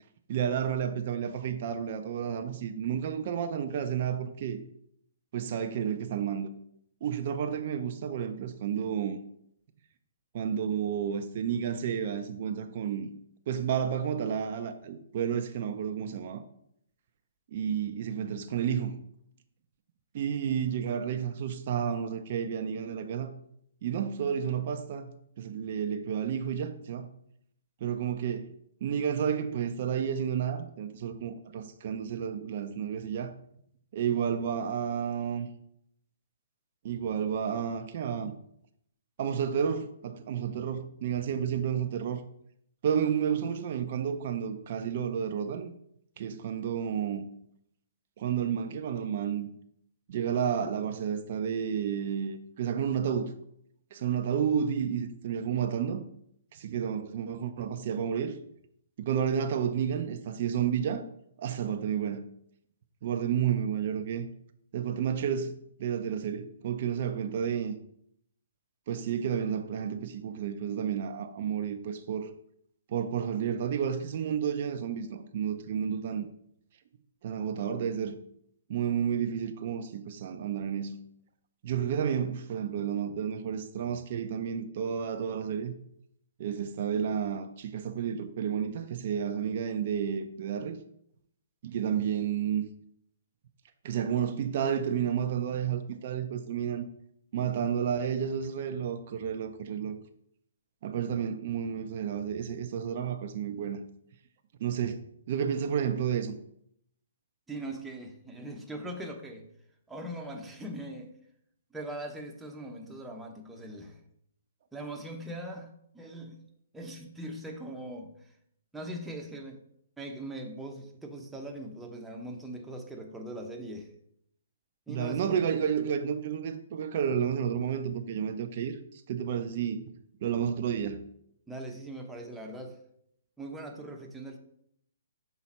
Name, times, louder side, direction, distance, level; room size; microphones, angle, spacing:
voice 1, 0.3-4.6 5.3-6.5 7.0-9.2 10.3-13.1 13.5-16.4 17.5-18.9 20.1-23.3 23.8-25.1 25.4-27.1 27.8-28.5 28.8-33.3 33.9-35.5 36.8-38.3 39.2-42.2 42.8-45.7 46.2-47.3 48.2-49.5 50.1-53.3 53.9-56.0 56.5-58.4 59.0-61.0 61.4-62.2 63.0-64.3 64.7-65.5 65.8-67.8 68.9-72.3 72.9-76.3 77.2-78.2 78.7-81.0 81.6-85.7 86.4-90.8 91.6-92.7 93.8-96.8 97.3-100.0 100.8-103.8 104.6-105.0 105.3-106.4 124.9-129.8 130.2-131.0, right 8 dB, 50° right, 0.5 m, -31 dB
voice 2, 107.5-109.5 109.9-111.1 111.7-114.0 114.7-116.4 116.7-118.3 118.7-119.6 120.0-123.9 124.9-125.4 131.5-132.8 133.4-134.4, right 1 dB, 5° right, 0.9 m, -41 dB
5.7 x 4.0 x 4.2 m
hypercardioid pair, 135°, 0 cm